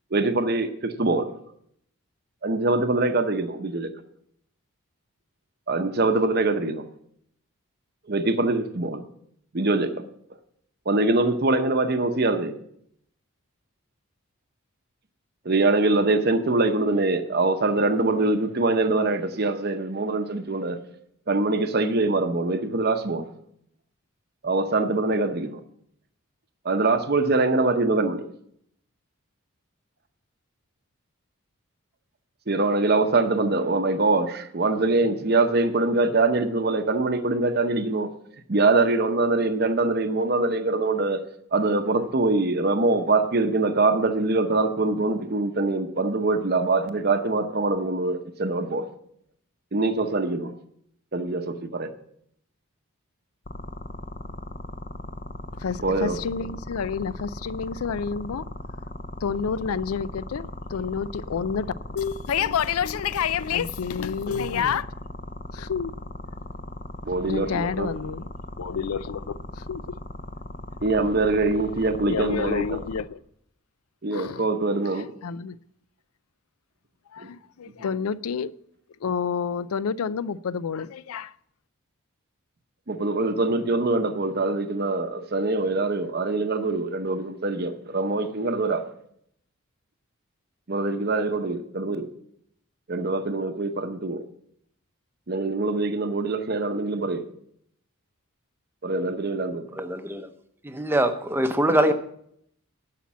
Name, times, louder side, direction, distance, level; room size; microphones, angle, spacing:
voice 1, 0.1-1.3 2.4-3.9 5.7-6.9 8.1-9.0 9.5-10.0 10.9-12.5 15.4-20.8 21.3-23.3 24.4-25.6 26.6-28.2 32.5-38.1 38.5-41.2 41.5-48.9 49.7-50.5 51.1-51.9 55.8-56.2 67.1-67.9 70.8-72.8 74.0-75.1 77.2-77.3 82.9-88.8 90.7-92.1 92.9-94.2 95.3-97.2 98.8-99.7 101.7-101.8, right 2 dB, 45° right, 0.7 m, -23 dB
sound 1, 53.5-73.0, left 2 dB, 40° left, 0.6 m, -37 dB
voice 2, 55.6-58.4 59.2-64.9 65.5-65.9 67.3-68.3 68.6-69.8 72.1-73.2 74.1-74.4 75.2-75.6 77.1-78.5 79.0-81.3, left 6 dB, 80° left, 0.4 m, -29 dB
voice 3, 99.7-100.3 100.6-101.9, right 1 dB, 10° right, 0.7 m, -23 dB
11.5 x 5.9 x 7.3 m
head